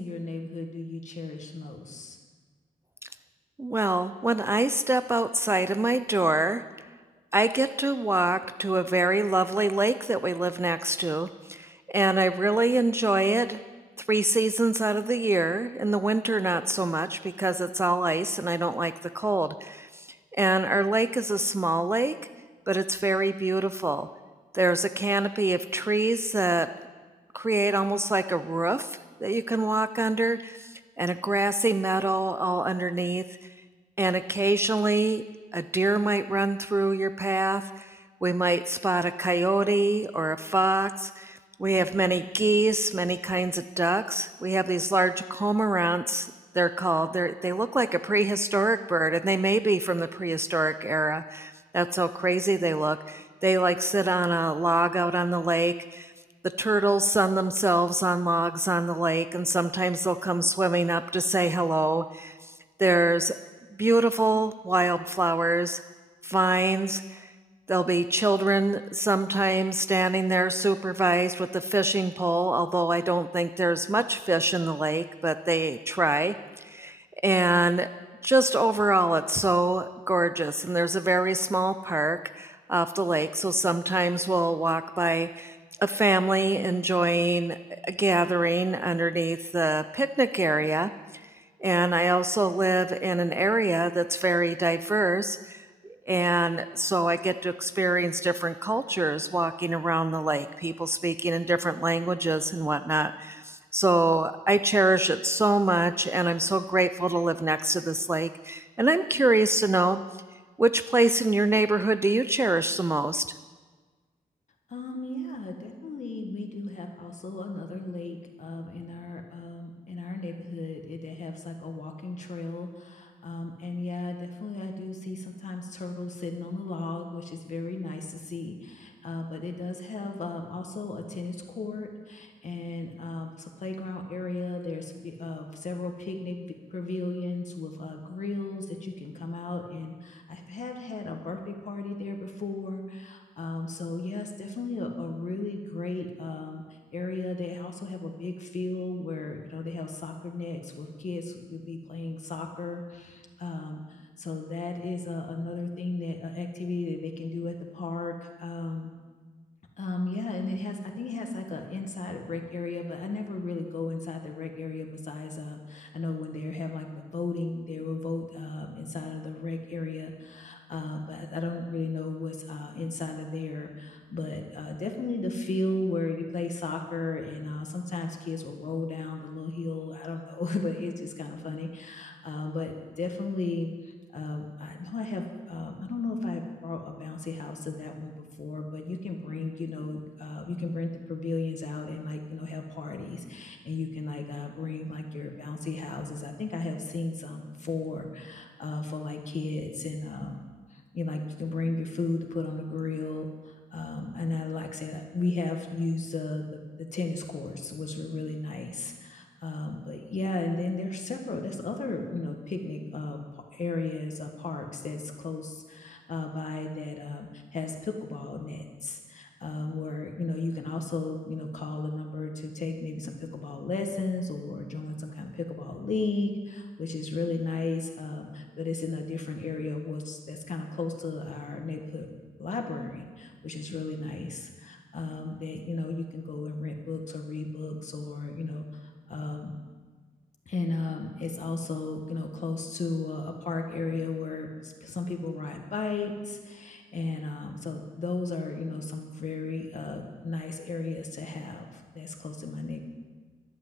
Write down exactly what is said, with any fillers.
in your neighborhood do you cherish most? Well, when I step outside of my door, I get to walk to a very lovely lake that we live next to, and I really enjoy it three seasons out of the year. In the winter, not so much because it's all ice and I don't like the cold. And our lake is a small lake, but it's very beautiful. There's a canopy of trees that create almost like a roof that you can walk under, and a grassy meadow all underneath. And occasionally a deer might run through your path. We might spot a coyote or a fox. We have many geese, many kinds of ducks. We have these large cormorants, they're called. They're, they look like a prehistoric bird, and they may be from the prehistoric era. That's how crazy they look. They like sit on a log out on the lake. The turtles sun themselves on logs on the lake, and sometimes they'll come swimming up to say hello. There's beautiful wildflowers, vines. There'll be children sometimes standing there supervised with the fishing pole, although I don't think there's much fish in the lake, but they try. And just overall, it's so gorgeous. And there's a very small park off the lake, so sometimes we'll walk by a family enjoying a gathering underneath the picnic area. And I also live in an area that's very diverse, and so I get to experience different cultures walking around the lake, people speaking in different languages and whatnot. So I cherish it so much, and I'm so grateful to live next to this lake. And I'm curious to know, which place in your neighborhood do you cherish the most? Um, yeah, definitely. We do have also another lake um, in our um, in our neighborhood. It, it has like a walking trail, um, and yeah, definitely I do see sometimes turtles sitting on the log, which is very nice to see. Uh, but it does have um, also a tennis court and um, it's a playground area. There's uh, several picnic pavilions with uh, grills that you can come out, and I have had a birthday party there before. Um, so yes, definitely a, a really great um, area. They also have a big field where you know they have soccer nets with kids who could be playing soccer. Um, so that is a, another thing that uh, activity that they can do at the park. Um, um, yeah, and it has, I think it has like a inside rec area, but I never really go inside the rec area besides, uh, I know when they have like the voting, they will vote, um, inside of the rec area. Um, but I don't really know what's, uh, inside of there, but, uh, definitely the field where you play soccer and, uh, sometimes kids will roll down the little hill. I don't know, but it's just kind of funny. Um, but definitely, um, I know I have, um, I don't know if I brought a bouncy house to that one before, but you can bring, you know, uh, you can bring the pavilions out and like, you know, have parties and you can like, uh, bring like your bouncy houses. I think I have seen some before, uh, for like kids and, um, you know, like you can bring your food to put on the grill. Um, and I, like I said, we have used, uh, the, the tennis courts, which were really nice. Um, but yeah, and then there's several, there's other, you know, picnic uh, areas, uh, parks that's close uh, by that um, has pickleball nets, um, where, you know, you can also, you know, call a number to take maybe some pickleball lessons or join some kind of pickleball league, which is really nice. Um, but it's in a different area was that's kind of close to our neighborhood library, which is really nice. Um, that, you know, you can go and rent books or read books or, you know, um, and um, it's also, you know, close to a, a park area where s- some people ride bikes. And um, so those are, you know, some very uh, nice areas to have that's close to my neighborhood.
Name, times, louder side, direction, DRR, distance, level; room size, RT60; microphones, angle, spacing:
voice 1, 0.0-2.2 114.7-146.6 146.9-158.9 159.8-200.4 200.7-232.1 232.4-239.5 240.5-252.8, left 3 dB, 55° left, 4 dB, 1.7 m, -35 dB
voice 2, 3.6-6.6 7.3-13.6 14.0-20.1 20.4-22.1 22.7-24.1 24.5-26.7 27.3-33.2 34.0-35.2 35.5-56.1 56.6-63.3 63.8-65.8 66.2-67.3 67.7-77.9 78.2-87.6 87.8-90.9 91.2-91.3 91.6-110.0 110.6-113.3, right 2 dB, 15° right, 12 dB, 0.3 m, -25 dB
11.5 x 11.0 x 7.6 m, 1.4 s
wide cardioid pair, 150°, 15 cm